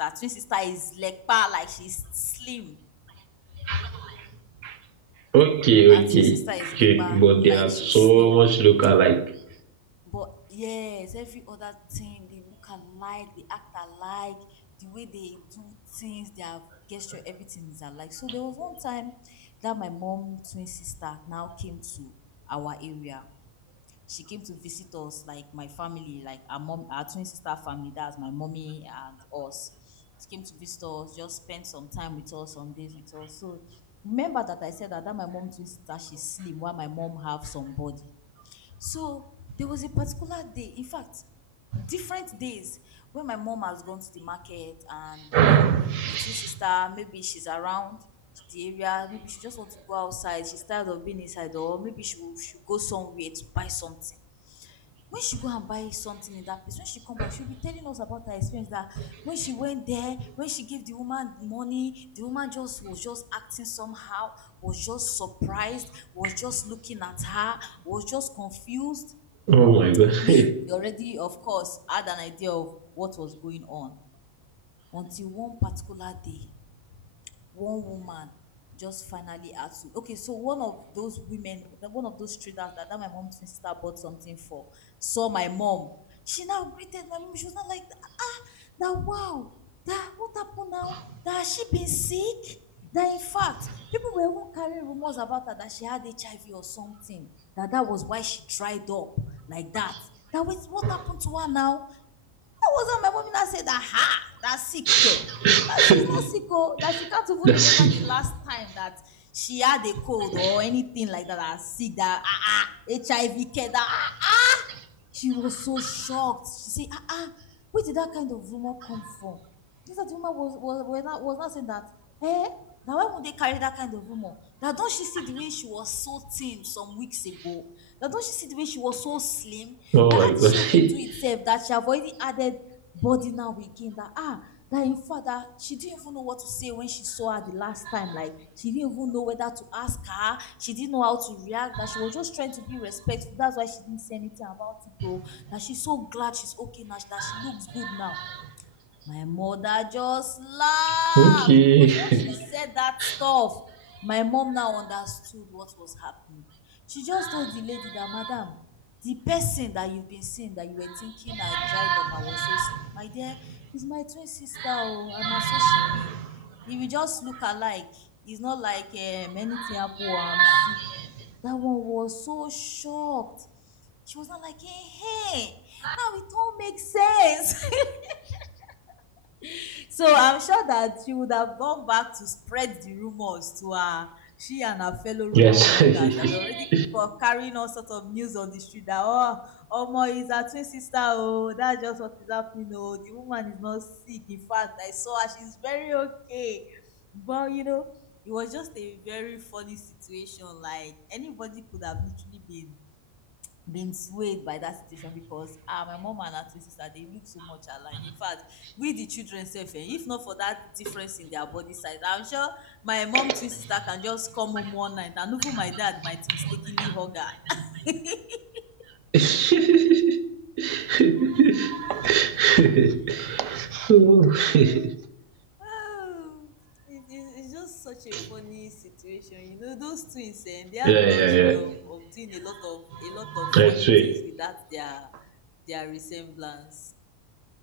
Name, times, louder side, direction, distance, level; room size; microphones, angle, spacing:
voice 1, 0.0-2.8 3.7-3.8 5.9-8.3 10.1-14.4 14.8-16.6 16.9-22.1 22.5-23.2 24.1-29.7 30.3-33.6 34.0-37.9 38.5-39.2 39.6-41.0 41.7-45.6 46.2-48.0 48.5-54.1 54.6-54.8 55.1-69.0 70.2-72.7 73.0-73.9 74.9-76.5 77.5-78.3 78.8-84.6 85.0-85.9 86.3-87.8 88.2-89.5 89.9-90.9 91.3-92.6 92.9-93.6 93.9-97.3 97.6-99.1 99.5-99.9 100.3-101.8 102.6-105.2 105.7-106.2 106.5-114.7 115.1-117.3 117.7-119.4 119.9-121.8 122.2-122.5 122.8-124.3 124.6-127.6 128.0-132.6 132.9-134.4 134.7-138.3 138.6-144.7 145.0-148.2 149.1-151.5 152.0-153.6 154.0-156.4 156.9-158.6 159.0-162.7 162.9-166.1 166.7-170.8 171.4-173.3 174.1-178.5 179.4-186.7 186.9-196.8 197.1-197.8 198.3-199.8 200.1-202.8 203.7-204.8 205.0-206.5 206.8-218.6 224.7-224.8 225.6-226.5 226.9-228.7 229.0-233.9 234.4-235.1 235.7-236.7, left 11 dB, 85° left, 1.0 m, -31 dB
voice 2, 3.7-4.2 4.6-4.8 5.3-9.3 45.3-46.5 57.2-57.3 66.2-66.3 69.5-70.5 90.9-91.0 100.8-100.9 104.9-106.2 106.8-107.0 107.4-108.1 110.3-110.6 129.9-131.2 141.7-142.0 147.2-148.4 151.2-152.4 153.0-153.2 157.3-157.4 157.7-158.3 161.3-162.9 164.5-164.9 165.2-166.4 169.5-171.1 175.8-176.0 185.3-186.9 207.9-208.1 213.1-213.3 215.5-215.6 216.4-216.9 219.1-220.2 220.6-224.9 228.1-228.3 230.8-231.7 233.0-234.2, right 8 dB, 75° right, 0.9 m, -20 dB
10.5 x 5.5 x 4.7 m
omnidirectional pair, 1.4 m